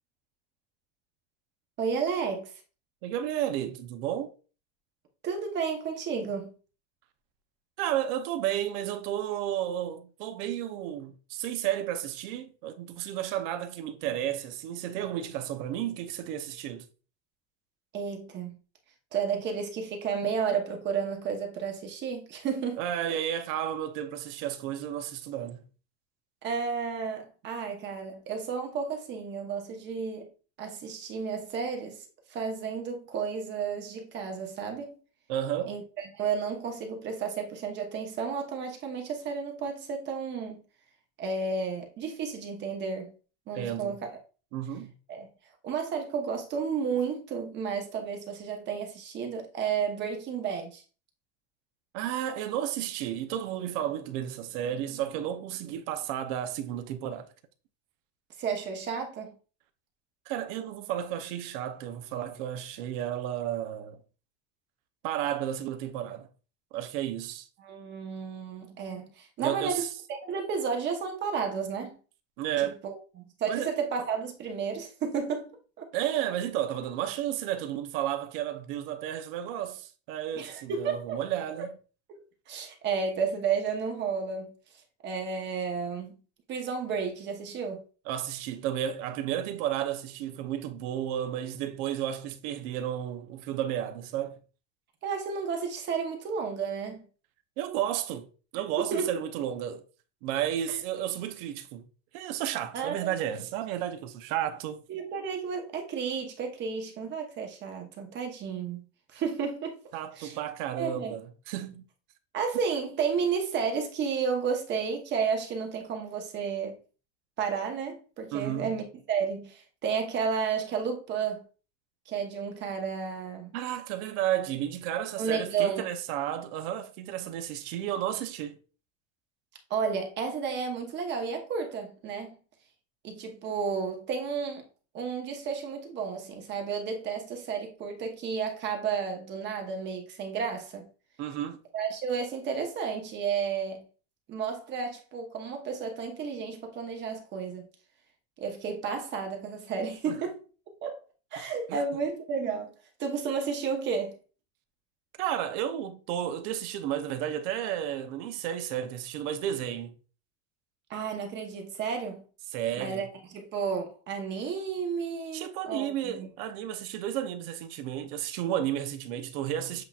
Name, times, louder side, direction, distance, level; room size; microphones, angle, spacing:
voice 1, 1.8-2.5 5.2-6.5 17.9-18.6 19.1-22.8 23.1-23.2 26.4-30.3 30.6-32.0 32.3-35.0 35.7-40.6 41.2-43.1 43.5-44.2 45.1-45.3 45.6-50.8 58.4-59.3 67.6-71.9 72.6-75.8 80.4-81.2 82.1-82.2 82.5-84.5 85.0-86.2 86.5-87.8 95.0-97.0 98.8-99.2 102.7-103.2 104.9-108.8 109.1-109.8 110.2-110.4 110.8-111.2 112.3-116.8 117.4-121.4 122.1-123.5 125.2-125.9 129.7-132.4 133.0-134.7 134.9-140.9 141.7-143.8 144.3-147.7 148.4-150.4 150.8-151.0 151.3-152.7 153.0-154.2 160.9-162.2 162.8-166.3, right 6 dB, 35° right, 1.0 m, -32 dB
voice 2, 3.0-4.3 7.8-16.9 20.2-20.3 22.8-25.6 35.3-35.7 43.5-44.0 44.5-44.9 51.9-57.3 60.3-64.0 65.0-66.3 66.7-67.5 69.4-69.9 72.4-72.8 73.5-73.7 75.9-81.7 88.1-94.4 97.6-99.8 100.2-101.9 102.1-104.8 109.9-111.8 118.3-118.7 123.5-128.6 141.2-141.6 150.1-150.2 151.7-151.8 155.2-159.9 162.5-163.1 165.3-169.8, right 11 dB, 65° right, 0.8 m, -32 dB
7.7 x 2.7 x 2.4 m
cardioid pair, 155°, 30 cm